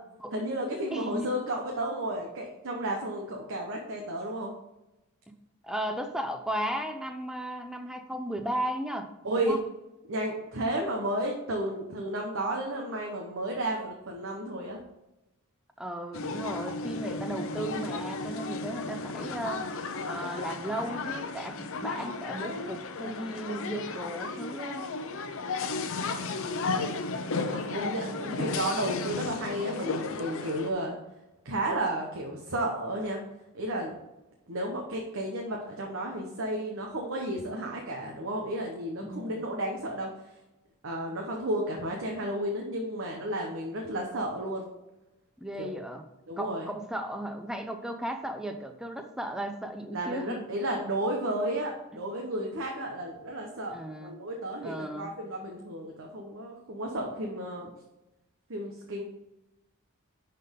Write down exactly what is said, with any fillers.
Hình như là cái phim mà hồi xưa cậu với tớ ngồi ở cái, trong rạp xong rồi cậu cào rate tớ đúng không? Ờ, tớ sợ quá năm ờ, năm hai không một ba ấy nhở, đúng không? Ôi nhanh thế mà mới từ từ năm đó đến năm nay mà mới ra được phần năm thôi á. Ờ đúng rồi, phim này ta đầu tư mà, cho nên vì thế người ta phải ờ, ờ, làm lâu chứ, cả kịch bản cả bố cục xây dựng đồ thứ á. Phim đó đầu tư rất là hay á, mình, mình kiểu ờ, khá là kiểu sợ nha, ý là nếu mà cái cái nhân vật ở trong đó thì xây nó không có gì sợ hãi cả đúng không, ý là nhìn nó Ừ. không đến nỗi đáng sợ đâu. Ờ, nó còn thua cả hóa trang Halloween á, nhưng mà nó làm mình rất là sợ luôn. Ghê Kiểu vậy. đúng Cậu rồi, cậu sợ hả? Nãy cậu kêu khá sợ, giờ cậu kêu rất sợ là sợ dữ là chứ. mình rất ý là đối với á, đối với người khác á, là rất là Ừ. sợ, còn đối với tớ thì tớ Ờ. coi phim đó bình thường, tớ không có không có sợ phim ờ, phim Skin.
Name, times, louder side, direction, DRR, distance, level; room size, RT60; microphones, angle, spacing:
voice 1, 0.3-4.5 9.2-9.6 10.1-14.8 26.1-27.0 27.4-31.0 31.4-33.2 33.5-33.9 34.5-40.1 40.8-44.7 45.5-45.7 46.3-46.7 49.9-57.7 58.5-59.0, right 1 dB, 60° right, 0 dB, 1.0 m, -33 dB
voice 2, 0.9-1.3 5.3-5.4 5.6-9.6 15.8-19.8 20.0-24.9 27.8-28.4 39.0-39.4 41.1-41.3 45.4-46.1 46.4-50.4 53.7-54.2 54.6-55.2, right 1 dB, 5° right, 5 dB, 0.6 m, -35 dB
sound 1, 16.1-30.7, left 3 dB, 65° left, 0.6 m, -34 dB
10.5 x 4.2 x 3.7 m, 0.97 s
head